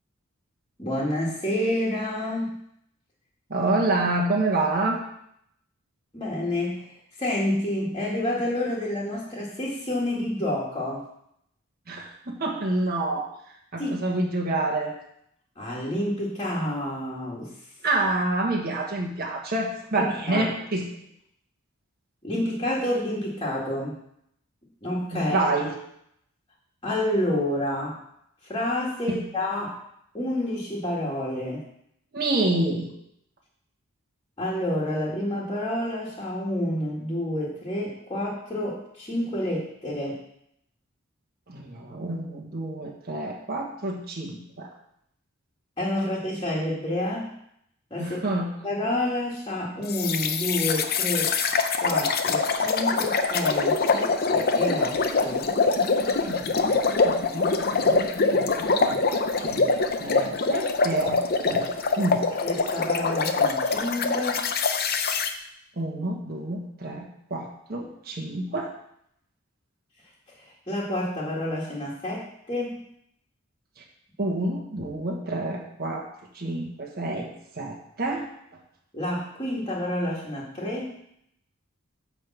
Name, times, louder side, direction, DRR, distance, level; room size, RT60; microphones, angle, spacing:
voice 1, 0.8-2.6 6.1-6.9 7.2-11.1 13.8-14.0 15.6-17.6 20.0-20.5 22.2-24.0 24.8-25.5 26.8-28.0 28.5-29.8 30.1-31.6 34.4-40.2 45.8-47.3 47.9-48.2 48.6-51.4 51.8-55.5 62.3-64.5 70.4-72.8 78.9-81.0, left 1 dB, 25° left, -6 dB, 1.7 m, -29 dB
voice 2, 3.5-5.0 11.9-13.3 13.7-14.9 17.8-20.8 25.1-25.7 29.1-29.3 32.1-32.9 41.5-44.7 48.0-48.5 56.3-57.5 57.8-58.5 58.8-59.0 59.4-61.7 62.0-62.2 65.8-68.7 74.2-76.0 76.3-77.3 77.6-78.2, right 2 dB, 45° right, -1 dB, 1.4 m, -28 dB
sound 1, 49.9-65.3, left 4 dB, 45° left, 0.6 m, -24 dB
9.8 x 3.6 x 7.2 m, 0.73 s
head